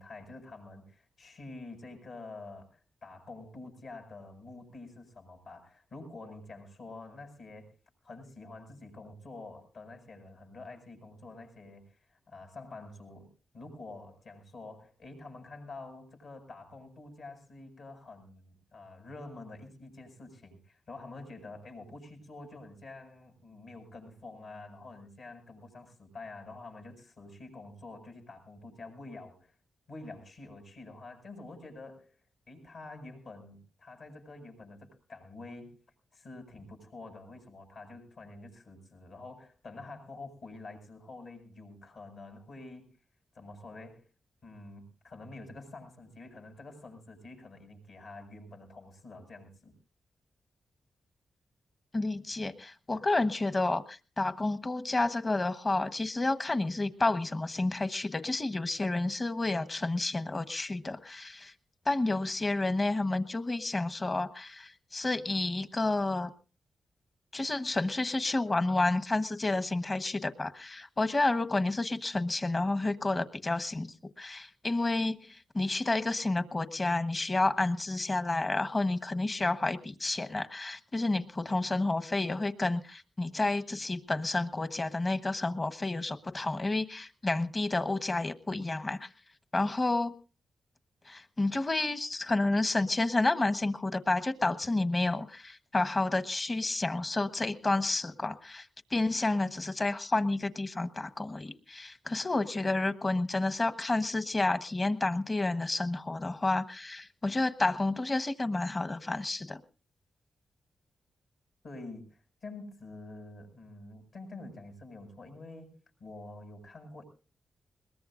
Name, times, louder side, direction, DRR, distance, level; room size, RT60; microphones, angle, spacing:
voice 1, 0.0-7.8 8.0-29.5 29.9-32.2 32.5-35.7 36.1-42.9 43.3-44.1 44.4-49.7 111.6-117.0, left 2 dB, 70° left, 3 dB, 7.8 m, -47 dB
voice 2, 51.9-61.5 61.8-66.3 67.3-73.9 74.2-89.1 89.5-90.1 91.0-109.6, left 2 dB, 35° left, 10 dB, 1.2 m, -30 dB
22.0 x 20.0 x 2.6 m, 0.34 s
cardioid pair, 60°, 0 cm